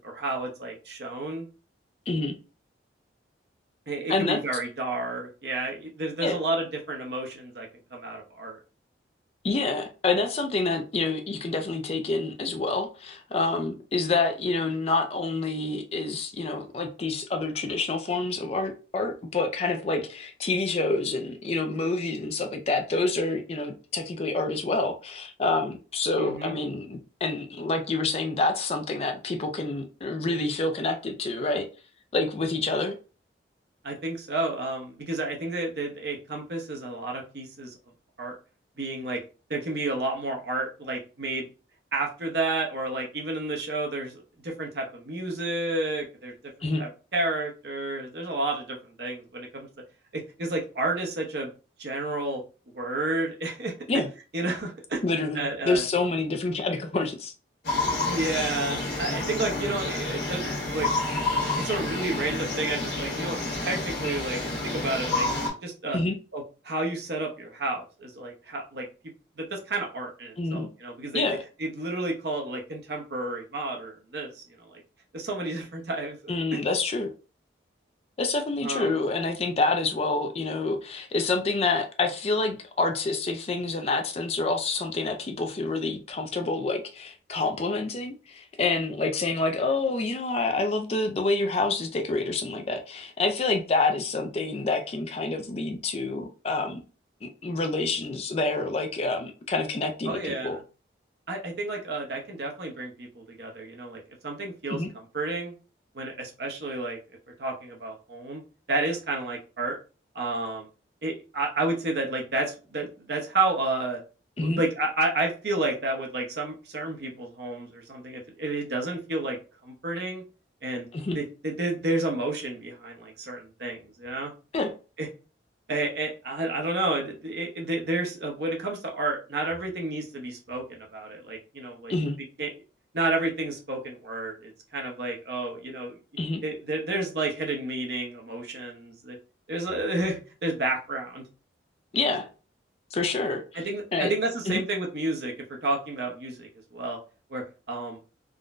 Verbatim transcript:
or how it's, like, shown Mhm. it it And can be that's very dark. Yeah, y there's there's a Yeah. lot of different emotions that can come out of art. Yeah, and that's something that, you know, you can definitely take in as well, um, is that, you know, not only is, you know, like, these other traditional forms of art art, but kind of like T V shows and, you know, movies and stuff like that, those are, you know, technically art as well. Um, so, I Mhm. mean and like you were saying, that's something that people can really feel connected to, right? Like, with each other? I think so, um, because I think that that it encompasses a lot of pieces of art being, like there can be a lot more art, like, made after that or, like, even in the show, there's different type of music, there's different type Mhm. of characters, there's a lot of different things when it comes to it 'cause, like, art is such a general word, Yeah. you know, Literally. that, There's uh so many different categories. Yeah, I I think, like, you know, it just like it's a really random thing, I just, like, you know, technically, like, think about it, like, just, uh, Mhm. oh, how you set up your house is, like, how like, peop that that's kinda art in itself, Mhm. you know, because they they Yeah. they literally call it, like, contemporary, modern, this, you know, like, there's so many different types. Mm, that's true. That's definitely Um true, and I think that as well, you know, is something that I feel like artistic things in that sense are also something that people feel really comfortable, like, complimenting and, like, saying like, "Oh, you know, I I love the the way your house is decorated," or something like that, and I feel like that is something that can kind of lead to, um, r relations there, like, um, kind of connecting Oh, with yeah. people. I I think, like, uh, that can definitely bring people together, you know, like, if something feels Mhm. comforting when especially, like, if we're talking about home, that is kinda like art, um, it I I would say that, like, that's that that's how, uh, l Mhm. like, I I I feel like that with, like, some certain people's homes or something, if it if it doesn't feel, like, comforting and the Mhm. the the there's emotion behind, like, certain things, you know? Yeah. Eh eh eh I I don't know, it it it th there's uh, when it comes to art, not everything needs to be spoken about it, like, you know, like, Mhm. it can't not everything is spoken word, it's kind of like, oh, you know, y Mhm. the there there's, like, hidden meaning, emotions, the there's a there's background. Yeah, for sure. I think I think Right. that's the same Mhm. thing with music, if we're talking about music as well, where, um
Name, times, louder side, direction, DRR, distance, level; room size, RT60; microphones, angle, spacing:
voice 1, 0.0-1.5 3.9-8.6 26.2-26.6 33.8-37.7 38.2-38.3 38.8-39.2 39.5-41.5 41.9-46.3 46.8-49.7 50.1-51.5 51.8-52.4 52.7-53.7 54.3-55.0 55.3-55.8 58.1-60.9 61.6-65.3 65.6-66.0 66.3-68.9 69.4-71.3 71.6-74.4 74.7-74.8 75.1-76.6 78.6-78.9 100.1-100.6 101.3-104.8 105.1-105.5 105.9-107.0 107.4-108.4 108.7-109.8 110.1-110.7 111.0-114.0 114.4-119.4 119.6-120.2 120.6-120.9 121.1-124.3 125.0-125.1 125.7-131.9 132.4-132.5 132.9-135.9 136.4-139.2 139.5-141.2 143.5-145.3 145.6-147.0 147.3-148.0, right 2 dB, 60° right, 0 dB, 0.8 m, -31 dB
voice 2, 4.1-4.4 6.2-6.4 9.4-31.7 32.1-32.9 46.6-46.8 53.9-54.1 55.0-57.3 65.9-66.1 70.4-70.7 71.1-71.4 76.3-77.1 78.2-96.8 97.2-100.6 104.7-104.9 114.4-114.6 120.9-121.2 124.5-124.7 131.9-132.2 136.2-136.4 141.9-142.3 142.9-143.4 143.9-144.1 144.5-144.6, left 3 dB, 35° left, 6 dB, 0.4 m, -27 dB
sound 1, 57.6-65.5, left 2 dB, 60° left, 1.2 m, -29 dB
3.6 x 2.1 x 2.4 m, 0.34 s
head